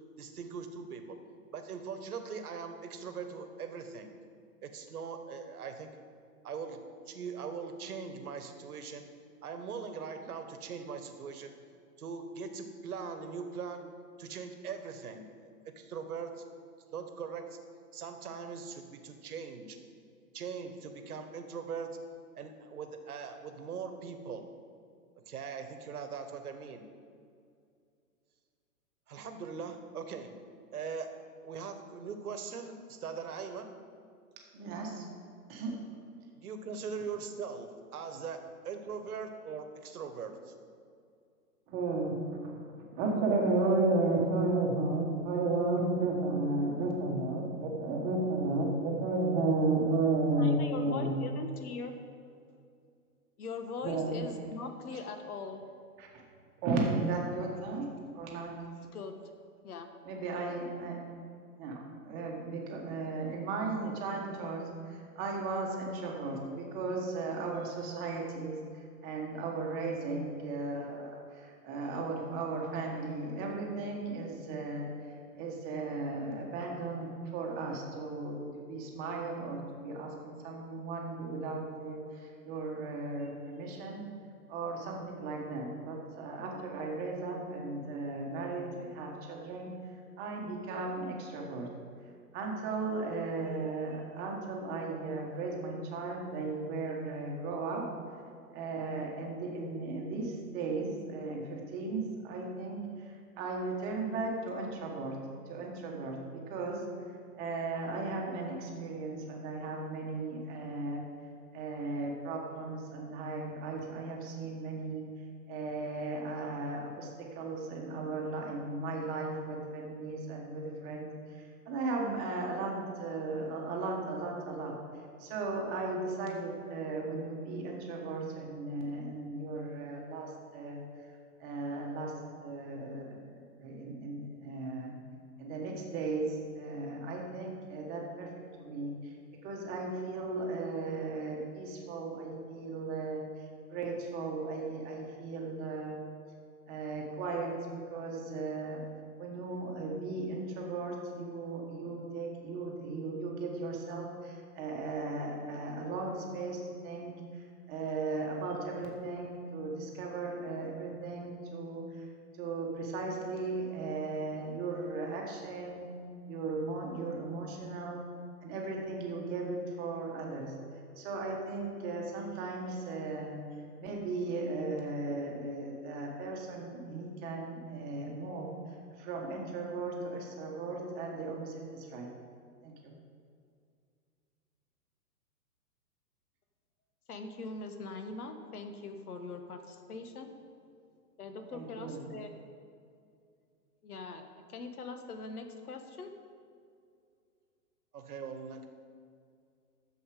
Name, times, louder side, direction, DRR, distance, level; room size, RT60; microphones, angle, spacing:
voice 1, 0.2-1.2 1.5-4.2 4.6-5.9 6.4-6.8 7.1-9.1 9.4-11.5 12.0-13.9 14.2-16.4 16.9-17.6 17.9-19.8 20.3-22.0 22.3-24.5 25.3-26.9 29.1-30.4 30.7-31.1 31.4-33.8 36.4-40.5 197.9-198.7, right 6 dB, 70° right, 7 dB, 1.3 m, -41 dB
voice 2, 34.5-35.0 35.5-35.7 41.7-51.2 53.8-54.2 56.0-56.2 56.6-57.9 58.1-58.5 60.0-61.0 61.6-68.6 69.0-84.0 84.5-89.7 90.2-91.7 92.3-97.9 98.5-105.2 105.5-106.8 107.4-111.0 111.5-115.0 115.5-124.7 125.2-130.8 131.4-132.1 132.4-133.3 133.5-134.9 135.4-138.3 138.6-138.9 139.4-143.2 143.7-146.0 146.7-147.5 147.9-148.8 149.2-157.1 157.7-162.0 162.4-165.9 166.3-168.0 168.4-170.5 171.0-173.4 173.8-178.5 179.0-182.1 182.6-182.9 191.5-192.0, right 3 dB, 20° right, -1 dB, 1.2 m, -35 dB
voice 3, 50.4-51.9 53.4-55.6 58.9-59.2 59.6-59.9 187.1-190.3 191.2-192.3 193.8-194.2 194.5-196.1, left 4 dB, 70° left, 6 dB, 1.4 m, -41 dB
11.0 x 7.3 x 4.9 m, 2.3 s
hypercardioid pair, 155°, 47 cm